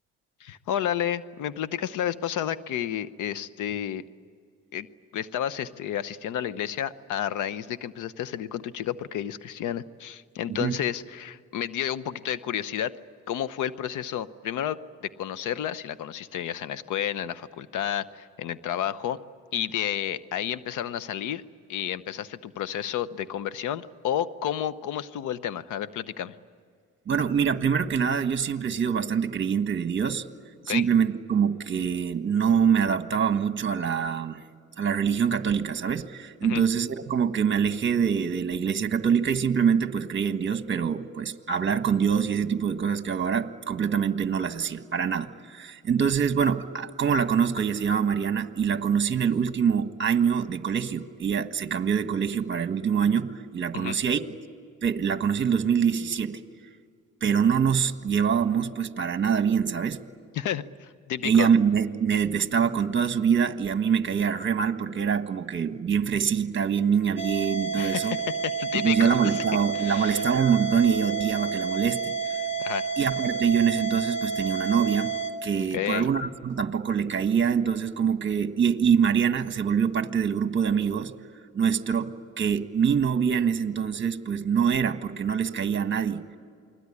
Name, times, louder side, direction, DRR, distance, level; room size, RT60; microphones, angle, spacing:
voice 1, 0.4-4.0 4.7-4.9 5.1-12.9 13.3-19.2 19.5-21.4 21.7-26.3 30.7-30.9 36.4-36.6 53.7-54.0 60.3-61.5 67.8-68.2 68.6-69.1 69.7-70.2 72.6-72.8 75.7-76.1, left 10 dB, 85° left, 14 dB, 1.0 m, -31 dB
voice 2, 27.1-30.3 30.7-34.4 34.8-54.3 54.8-56.4 57.2-60.0 61.2-68.2 68.7-72.4 73.0-75.1 75.4-81.1 81.5-86.2, right 7 dB, 40° right, 10 dB, 1.5 m, -25 dB
sound 1, 67.2-75.3, right 5 dB, 20° left, 4.2 m, -30 dB
28.5 x 20.5 x 9.8 m, 2.2 s
cardioid pair, 90°, 30 cm